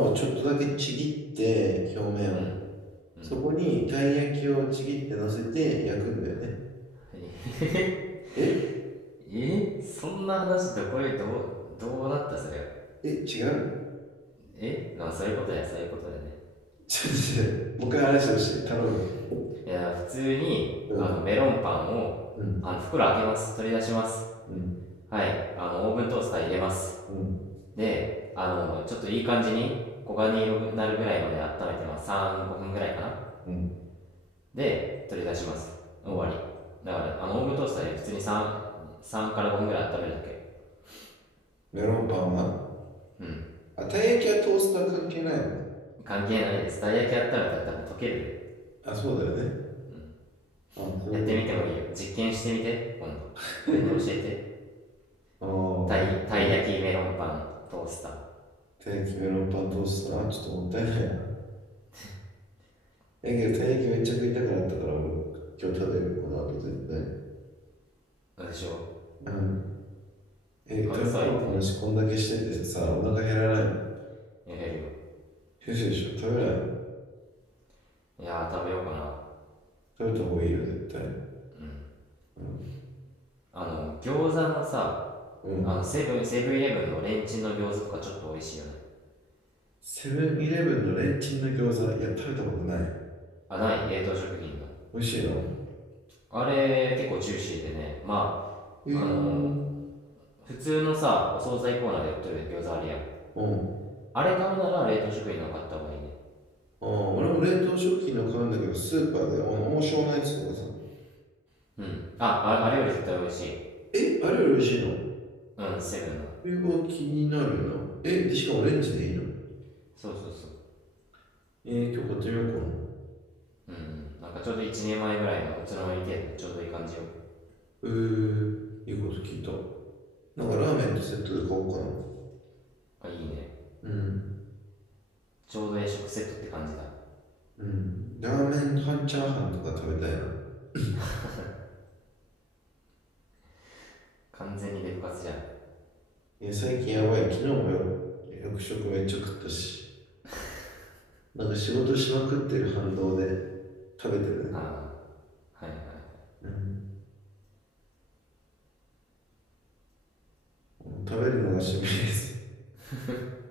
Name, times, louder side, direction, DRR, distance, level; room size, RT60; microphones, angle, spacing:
voice 1, 0.0-2.5 3.3-6.6 8.4-8.6 13.0-13.6 16.9-17.5 17.8-19.0 19.3-19.4 20.9-21.1 22.4-22.6 24.5-24.8 27.1-27.4 33.4-33.7 36.0-36.2 41.7-42.5 43.8-45.6 48.8-49.5 50.8-51.4 53.4-54.0 55.4-56.1 56.3-56.5 58.8-61.2 63.2-65.2 65.6-67.1 69.2-69.6 70.7-73.8 75.6-76.7 80.0-81.1 82.4-82.7 85.4-85.7 89.9-92.9 94.9-95.5 98.8-99.6 103.3-103.7 106.8-110.8 112.5-112.7 113.9-115.0 116.4-119.3 121.6-122.8 127.8-128.6 128.9-129.6 130.4-131.9 133.8-134.2 137.6-140.3 140.7-141.0 146.4-147.9 148.3-149.8 151.3-153.3 154.0-154.6 156.4-156.7 160.8-162.3, equal, 30° right, -4 dB, 0.9 m, -27 dB
voice 2, 7.1-7.9 8.2-8.5 9.3-12.6 14.5-16.3 17.3-17.4 19.7-20.7 21.0-22.1 22.6-24.2 25.1-26.9 27.8-28.0 28.4-29.7 30.1-33.1 34.5-34.8 35.1-35.7 36.0-36.4 36.8-40.3 40.8-41.1 43.2-43.4 46.1-48.3 49.9-50.1 50.7-50.8 51.3-53.3 53.7-54.3 55.9-58.2 60.8-61.0 61.9-62.1 68.4-68.8 70.9-71.5 74.5-74.9 78.2-79.1 81.5-81.8 83.5-84.9 85.6-88.8 93.5-94.7 96.3-98.3 98.9-99.5 100.4-103.0 104.1-106.1 111.8-113.5 115.6-116.3 120.0-120.5 123.7-127.1 133.0-133.4 135.5-136.2 136.5-136.9 141.0-141.5 143.6-143.9 144.3-145.4 150.2-150.9 154.5-154.9 155.6-155.9 162.8-163.2, equal, 10° right, -8 dB, 0.4 m, -30 dB
6.5 x 2.4 x 2.3 m, 1.4 s
head